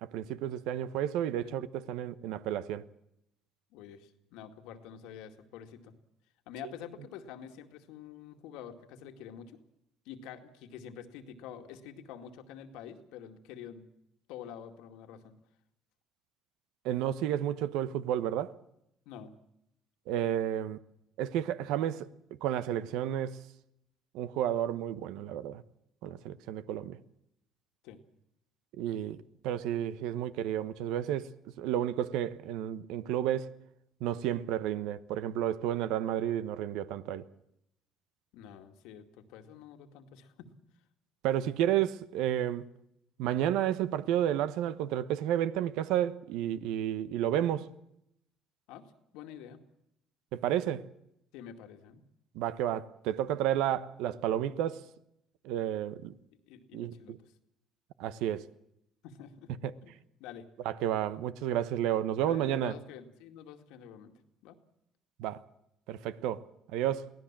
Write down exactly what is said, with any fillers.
A principios de este año fue eso y de hecho ahorita están en, en apelación. Uy, no, qué fuerte, no sabía eso, pobrecito. A mí, a pesar porque pues James siempre es un jugador que acá se le quiere mucho y que, que siempre es criticado, es criticado mucho acá en el país, pero es querido en todo lado por alguna razón. Eh, no sigues mucho tú el fútbol, ¿verdad? No. Eh, es que James con la selección es un jugador muy bueno, la verdad, con la selección de Colombia. Sí. Y, pero sí, sí es muy querido muchas veces. Lo único es que en, en clubes no siempre rinde. Por ejemplo, estuvo en el Real Madrid y no rindió tanto ahí. No, sí, pues por eso no duró tanto ya. Pero si quieres, eh, mañana es el partido del Arsenal contra el P S G. Vente a mi casa y, y, y lo vemos. Ah, buena idea. ¿Te parece? Sí, me parece. Va, que va. Te toca traer la, las palomitas. Eh, y, y, y chilotes. Así es. Dale. Va, que va. Muchas gracias, Leo. Nos vemos mañana. Sí, nos vemos igualmente. Va. Va. Perfecto. Adiós.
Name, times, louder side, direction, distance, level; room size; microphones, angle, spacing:
voice 1, 0.0-2.8 16.8-18.5 20.1-20.8 21.2-22.1 22.4-23.4 24.1-25.6 26.0-27.0 28.8-29.2 29.4-33.5 34.0-37.2 41.2-42.7 43.2-47.7 50.3-50.8 52.3-54.8 55.4-56.1 56.7-57.2 58.0-58.5 59.6-59.7 60.6-62.7 65.2-65.4 65.9-66.4 66.7-67.1, right 11 dB, 85° right, 1.1 m, -31 dB
voice 2, 3.7-5.9 6.5-9.6 10.0-13.9 14.3-15.3 19.1-19.3 27.8-28.0 38.3-40.5 48.7-49.6 51.3-52.0 56.5-57.2 59.0-59.5 59.8-60.6 62.2-64.1 64.4-64.6, left 8 dB, 90° left, 2.2 m, -47 dB
23.5 x 17.0 x 7.5 m
cardioid pair, 125°, 0 cm